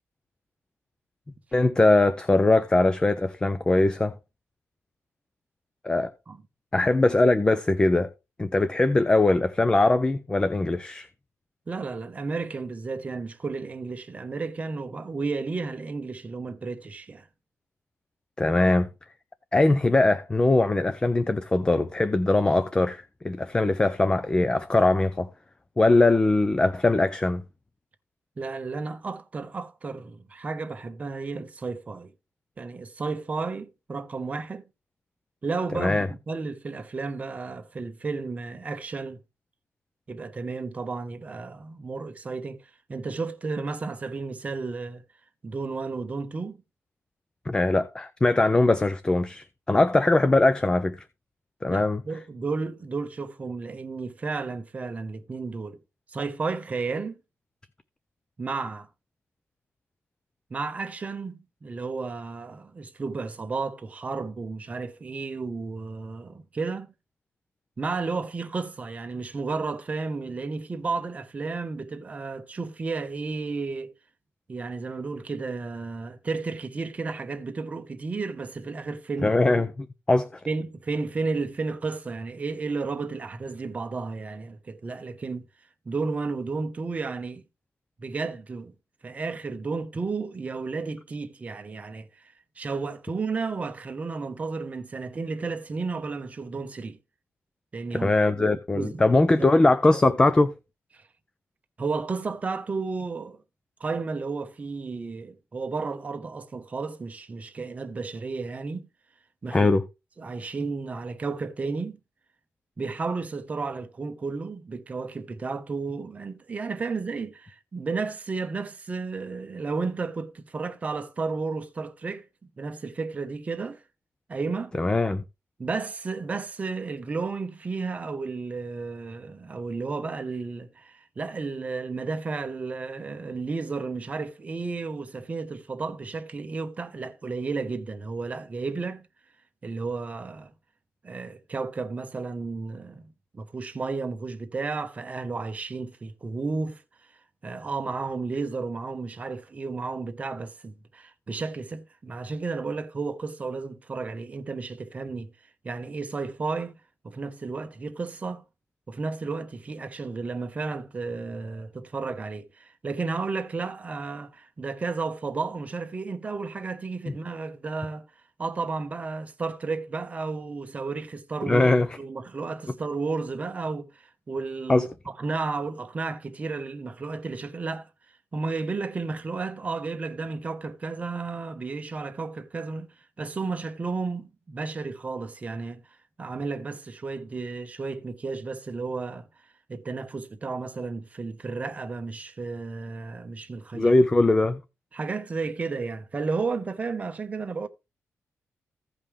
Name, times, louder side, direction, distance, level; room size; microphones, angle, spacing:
voice 1, 1.5-4.2 5.8-6.1 6.7-8.1 8.4-11.1 18.4-18.9 19.5-25.3 25.8-27.4 35.7-36.1 47.5-51.0 51.6-52.0 79.2-80.4 97.9-100.5 109.5-109.8 124.8-125.2 171.5-171.9 174.7-174.9 193.7-194.6, left 2 dB, 15° left, 0.6 m, -21 dB
voice 2, 11.7-17.3 28.4-32.1 32.6-34.6 35.4-39.2 40.1-42.6 42.9-45.0 45.4-46.6 49.7-49.9 51.7-55.8 56.1-57.2 58.4-58.9 60.5-66.9 67.8-73.9 74.5-79.6 80.5-85.5 85.8-87.4 88.0-88.7 89.0-97.0 97.7-98.1 98.7-99.0 99.4-99.5 100.9-101.1 101.8-103.4 103.8-108.9 109.4-109.7 110.2-112.0 112.8-122.3 122.6-123.8 124.3-124.7 125.6-139.1 139.6-140.5 141.0-146.8 147.4-155.3 155.6-156.8 157.0-158.4 158.9-168.1 168.4-171.7 172.0-189.3 189.7-193.9 194.9-197.7, right 4 dB, 30° right, 1.0 m, -33 dB
16.0 x 5.3 x 3.3 m
wide cardioid pair, 155°, 5 cm